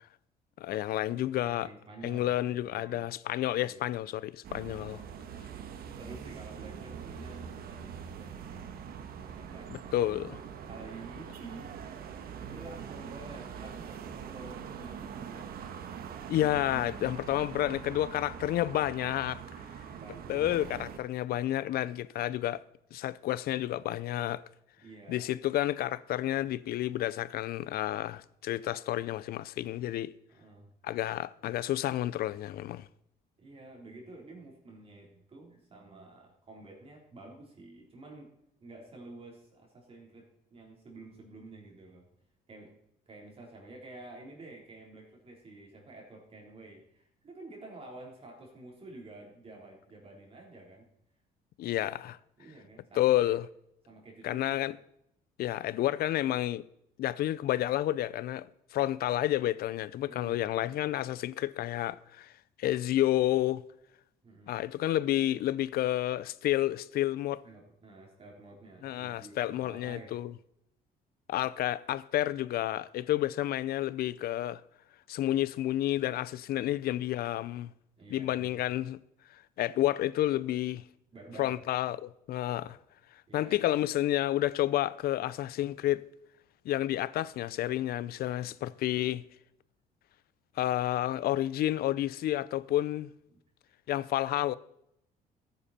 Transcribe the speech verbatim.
Eh, yang lain juga, England juga ada, Spanyol ya, Spanyol sorry, Spanyol. Seru sih kalau lihat film Betul. Iya, yang pertama berat, yang kedua karakternya banyak. Betul, karakternya banyak dan kita juga side questnya juga banyak. Di Iya, situ kan karakternya dipilih berdasarkan eh, cerita storynya masing-masing. Jadi heeh. agak agak susah ngontrolnya memang. Iya, udah gitu dia movementnya itu sama combatnya bagus sih. Cuman nggak seluas Assassin's Creed yang sebelum-sebelumnya gitu loh. Kayak kayak misal siapa ya kayak ini deh kayak Black Flag deh si siapa Edward Kenway. Itu kan kita ngelawan seratus musuh juga jabat jabanin aja kan. Iya, Iya kan sama betul. kayak sama kayak Karena tutorial. kan ya Edward kan emang jatuhnya ke bajak laut ya karena frontal aja battle-nya. Cuma kalau yang lain kan Assassin's Creed kayak Ezio, ah, Hmm. itu kan lebih lebih ke stealth stealth mode. Stealth, nah stealth mode-nya Nah, si stealth mode-nya itu. Altair. Alka, Alter juga itu biasanya mainnya lebih ke sembunyi-sembunyi dan assassinate-nya diam-diam Iya benar. dibandingkan Edward itu lebih Barbar. frontal. Nah, nanti Iya. kalau misalnya udah coba ke Assassin's Creed yang di atasnya serinya misalnya seperti uh, Origin, Odyssey ataupun yang Valhalla.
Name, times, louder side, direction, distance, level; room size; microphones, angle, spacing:
voice 1, 0.6-1.7 2.0-5.0 9.7-10.4 16.3-19.4 20.3-22.6 22.9-24.4 25.1-30.1 30.8-32.9 51.6-52.2 53.0-53.5 54.2-54.7 55.4-56.6 57.0-62.3 62.6-63.6 64.5-67.4 68.8-70.3 71.3-74.6 75.1-77.7 78.1-79.0 79.6-80.8 81.4-82.8 83.3-86.1 86.6-89.2 90.6-93.1 93.9-94.6, left 13 dB, 65° left, 0.6 m, -30 dB
voice 2, 1.4-3.1 3.4-3.9 5.7-8.7 9.2-9.9 10.7-11.8 12.4-15.5 20.0-20.5 24.8-25.2 30.3-30.7 33.4-38.3 38.6-42.1 42.5-42.8 43.1-50.9 52.4-53.4 53.9-54.7 60.1-60.8 64.2-64.6 67.4-70.2 71.4-71.5 76.6-76.7 78.0-78.6 81.1-81.6 83.3-83.8 93.3-93.4, right 2 dB, 35° right, 3.8 m, -50 dB
sound 1, 4.4-21.0, right 7 dB, 65° right, 1.4 m, -43 dB
14.5 x 9.5 x 4.3 m
cardioid pair, 110°, 17 cm